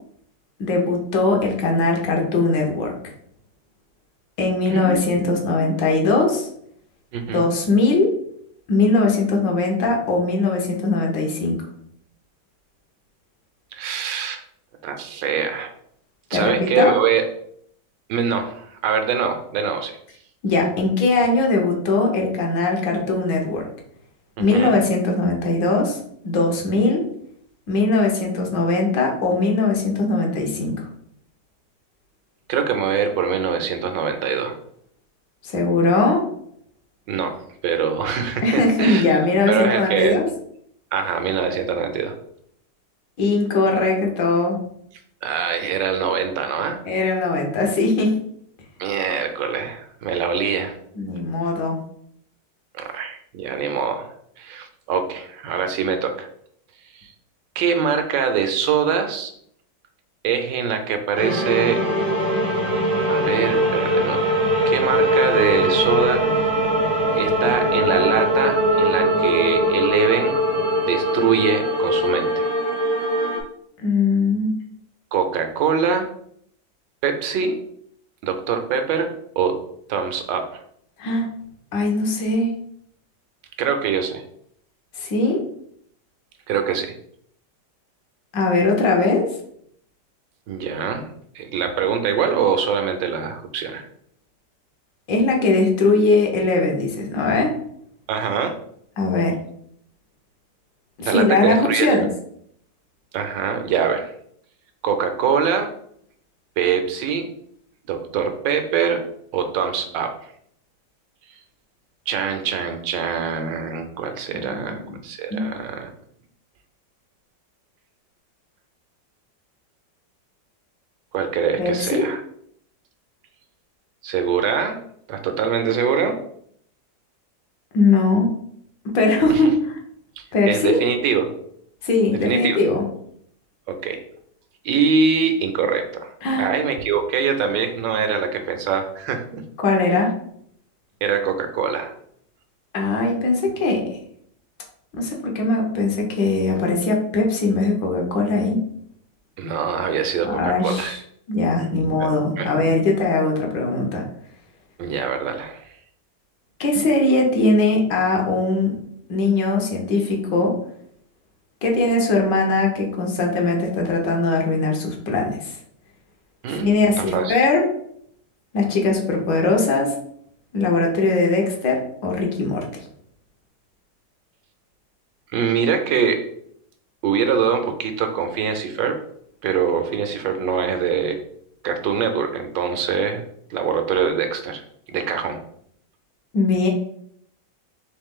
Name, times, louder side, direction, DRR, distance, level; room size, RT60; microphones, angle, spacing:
voice 1, 0.6-2.9 4.4-6.5 7.3-8.1 8.7-11.6 16.3-17.0 20.4-23.7 24.4-26.0 26.2-27.0 27.7-30.9 35.4-36.3 38.4-40.3 43.2-44.6 46.8-48.1 51.0-51.8 73.8-74.6 81.0-81.3 81.7-82.5 85.0-85.4 88.3-89.3 95.1-97.5 99.0-99.3 101.0-102.1 114.3-114.8 115.3-115.4 121.6-122.1 127.7-128.3 128.9-129.6 130.3-130.8 131.8-132.8 136.2-136.5 139.6-140.1 142.7-143.8 144.9-148.6 150.2-151.0 151.3-154.0 156.6-158.8 159.1-160.6 161.6-165.6 166.5-167.6 168.5-169.9 170.5-172.7 186.3-186.7, left 3 dB, 75° left, 1 dB, 1.6 m, -20 dB
voice 2, 4.7-5.8 7.1-7.5 13.7-14.4 14.8-15.7 16.3-17.2 18.1-20.0 24.4-24.8 32.5-34.6 37.1-39.1 39.5-40.2 40.9-42.2 45.2-46.8 48.8-50.7 52.7-54.1 54.4-56.3 56.9-57.1 57.6-59.3 60.2-61.8 63.1-64.3 64.7-66.2 67.1-70.4 70.9-72.5 75.1-76.1 77.0-77.6 78.2-79.1 79.4-80.6 83.6-84.2 86.5-86.9 90.5-93.9 98.1-98.6 101.0-102.1 103.1-104.1 104.8-105.7 106.6-107.3 107.9-109.0 109.3-110.1 112.1-115.9 121.1-122.2 124.0-124.8 125.1-126.2 129.3-129.4 130.2-131.3 132.3-132.6 133.7-134.0 134.6-139.4 141.0-141.9 149.4-151.0 151.6-152.1 152.4-152.5 154.8-155.7 166.4-167.4 175.3-176.2 177.0-179.0 179.4-181.2 181.6-183.2 183.5-184.6 184.9-185.4, right 6 dB, 85° right, 6 dB, 1.3 m, -23 dB
sound 1, 61.1-73.4, equal, 40° right, 0.4 m, -21 dB
4.1 x 3.1 x 3.6 m, 0.67 s
omnidirectional pair, 2.0 m